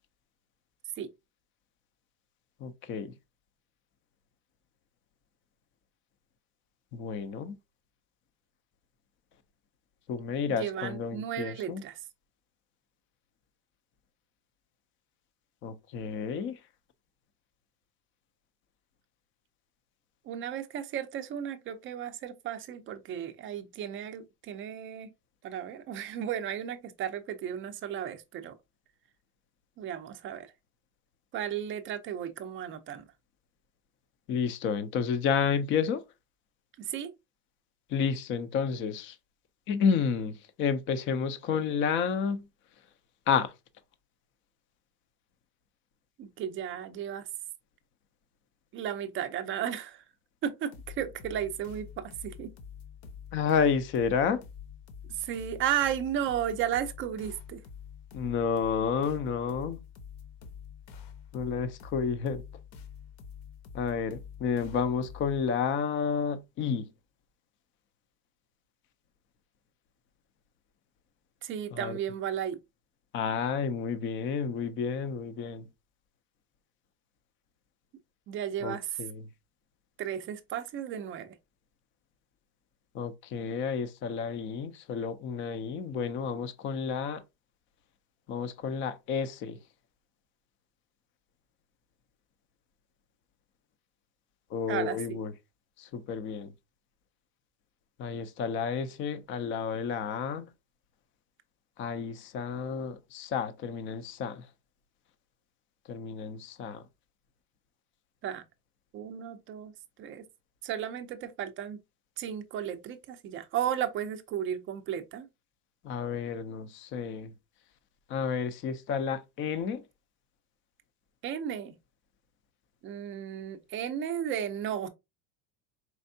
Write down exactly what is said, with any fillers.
Sí. Ok, bueno, tú me dirás Llevan cuando nueve empiezo. letras. Ok, Una vez que aciertes una, creo que va a ser fácil porque ahí tiene, al- tiene, para ver, bueno, hay una que está repetida una sola vez, pero veamos a ver. ¿Cuál letra te voy como anotando? listo, entonces ya empiezo. ¿Sí? Listo, entonces empecemos con la A. Que ya llevas la mitad ganada. Creo que la hice muy fácil. Ay, ¿será? Sí, ay, no, ya la descubriste. No, no, no la escogí. A ver, eh, vamos con la I. Sí, A ver. también va la I. Ay, muy bien, muy bien, muy bien. Ya Ok, llevas tres espacios de nueve. ok, ahí está la I, solo una I. Bueno, vamos con la, vamos con la S. Ahora Uy, sí. voy, súper bien. Ahí está la S al lado de la A. Ahí sa, sa, termina en sa, termina en sa. Va. Uno, dos, tres. Solamente te faltan cinco letricas y ya. O la puedes descubrir completa. A ver, no sé. A ver si está la N. N. Mm, N de no.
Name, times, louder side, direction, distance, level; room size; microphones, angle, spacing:
voice 1, 2.6-3.1 6.9-7.6 10.1-11.8 15.6-16.6 34.3-36.0 37.9-39.2 39.7-42.4 43.3-43.5 53.3-54.4 58.1-59.8 61.3-62.4 63.7-66.9 71.7-72.0 73.1-75.7 78.6-79.3 82.9-87.2 88.3-89.6 94.5-95.3 95.8-96.5 98.0-100.5 101.8-104.5 105.9-106.8 115.8-117.3 118.1-119.8, left 6 dB, 25° left, 0.4 m, -31 dB
voice 2, 10.4-12.0 20.3-25.1 25.4-28.6 29.8-30.5 31.3-33.0 36.8-37.1 46.2-47.3 48.7-50.0 50.4-52.5 55.2-57.6 71.4-72.6 78.3-79.0 80.0-81.3 94.7-95.2 108.2-108.4 108.9-109.7 110.0-110.3 110.6-111.8 112.2-115.3 121.2-121.7 122.8-124.9, right 9 dB, 25° right, 0.5 m, -34 dB
sound 1, 50.7-65.5, left 7 dB, 45° left, 0.8 m, -47 dB
4.5 x 3.3 x 2.6 m
supercardioid pair, 135°, 48 cm